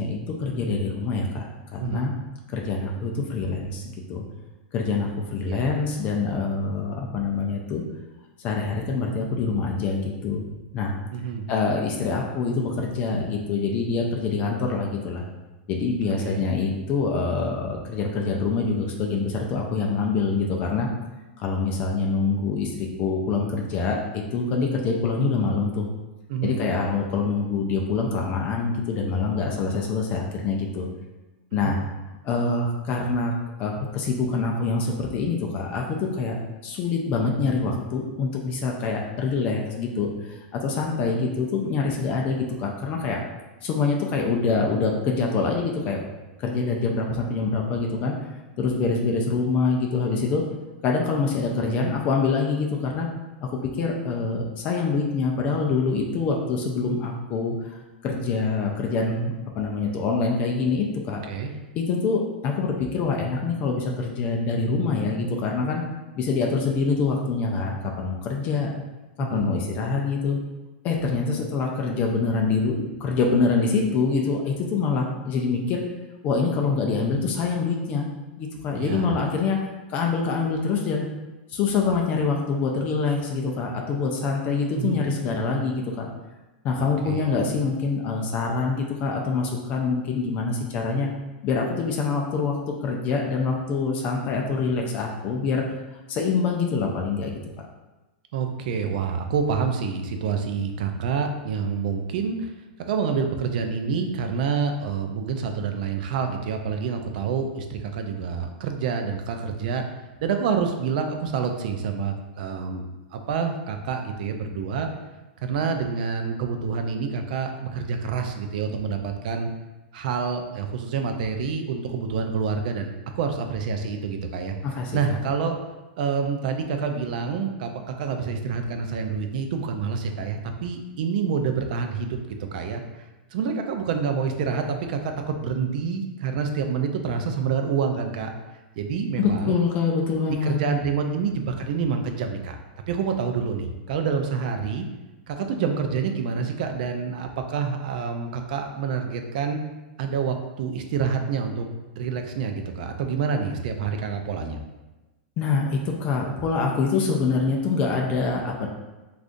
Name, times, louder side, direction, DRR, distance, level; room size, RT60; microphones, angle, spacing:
voice 1, 0.0-2.1 2.5-3.8 4.1-4.2 4.7-7.8 8.4-10.5 10.7-10.9 11.5-15.3 15.7-20.9 21.4-25.9 26.4-30.9 31.5-31.8 32.2-33.3 33.6-43.2 43.6-46.0 46.4-48.1 48.6-50.4 50.8-53.1 53.4-53.5 53.8-57.5 58.0-61.2 61.7-65.8 66.2-68.7 69.2-70.4 70.8-75.8 76.2-78.1 78.4-81.0 81.5-86.1 86.6-91.1 91.4-92.5 92.8-95.6 96.1-97.4 124.6-125.2 139.2-140.6 155.4-158.7, left 4 dB, 30° left, 0 dB, 0.3 m, -25 dB
voice 2, 1.8-2.1 5.4-5.6 11.1-11.5 16.2-16.5 26.3-26.6 31.5-31.8 61.3-61.5 69.2-69.5 78.7-79.1 84.8-85.1 86.8-87.3 98.3-102.5 102.8-109.8 110.2-112.8 113.1-114.9 115.4-119.5 119.9-122.9 123.2-124.6 124.9-125.6 126.0-132.2 132.5-132.8 133.3-138.3 138.8-139.6 140.4-142.6 142.9-144.9 145.3-149.6 150.0-151.7 152.0-154.6, right 6 dB, 55° right, 5 dB, 0.4 m, -27 dB
3.5 x 2.4 x 2.5 m, 1.1 s
supercardioid pair, 155°, 6 cm